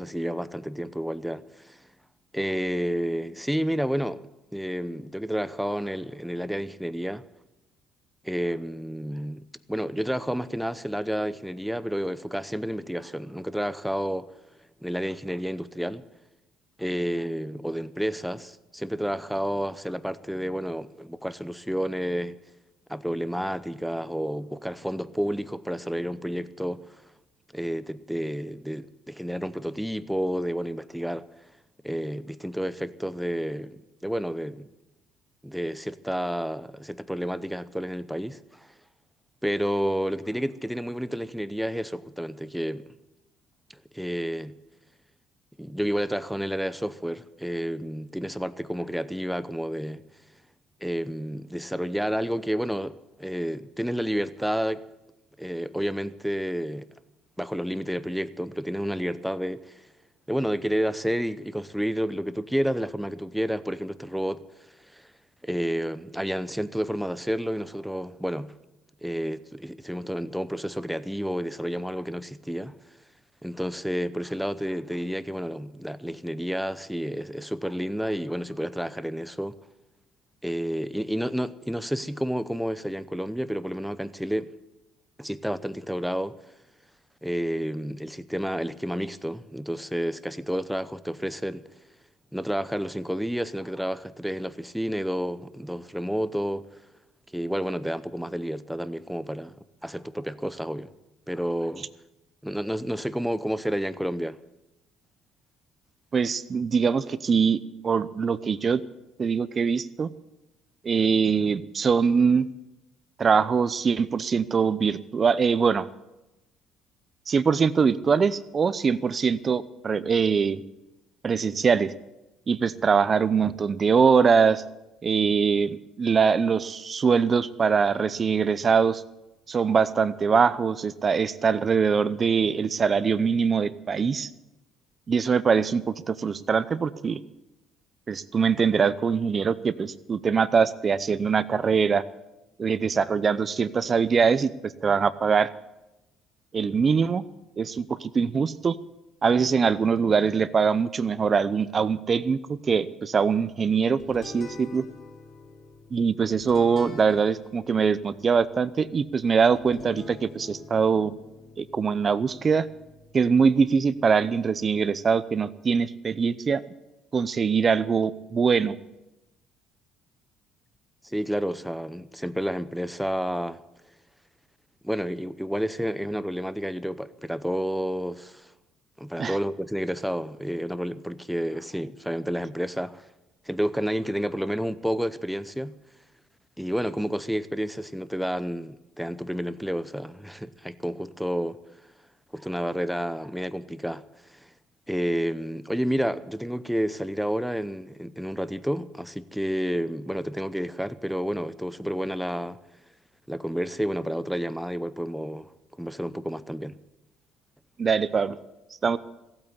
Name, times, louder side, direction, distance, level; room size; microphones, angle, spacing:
voice 1, 0.0-1.8 2.3-4.2 4.5-7.2 8.2-9.4 9.7-14.3 14.8-16.0 16.8-22.4 22.9-26.8 27.5-31.2 31.8-34.7 35.4-38.4 39.4-42.8 43.9-44.5 45.6-50.0 50.8-54.8 55.4-56.9 57.4-59.7 60.3-64.4 64.9-65.1 65.4-68.5 69.0-72.7 73.4-79.5 80.4-84.5 85.2-86.3 87.2-91.6 92.3-96.6 97.3-99.5 99.8-100.9 101.3-101.9 102.4-104.4 171.0-173.6 174.8-178.5 179.0-183.1 183.5-185.7 186.6-191.6 192.3-194.4 194.9-202.6 203.3-205.5 205.8-206.8, equal, ahead, 0.7 m, -30 dB
voice 2, 106.1-107.6 107.8-108.8 109.2-110.1 110.8-112.5 113.2-115.9 117.3-120.6 121.2-121.9 122.5-124.6 125.0-129.0 129.5-134.3 135.1-137.2 138.1-142.0 142.6-144.5 144.8-145.5 146.5-147.2 147.6-148.8 149.2-154.8 155.9-161.2 161.6-162.7 163.1-166.6 167.1-168.7 179.2-179.4 207.8-208.4 208.8-209.0, right 6 dB, 35° right, 0.7 m, -23 dB
sound 1, 154.0-164.6, left 4 dB, 50° left, 2.3 m, -47 dB
15.0 x 8.8 x 9.5 m
cardioid pair, 100°, 0 cm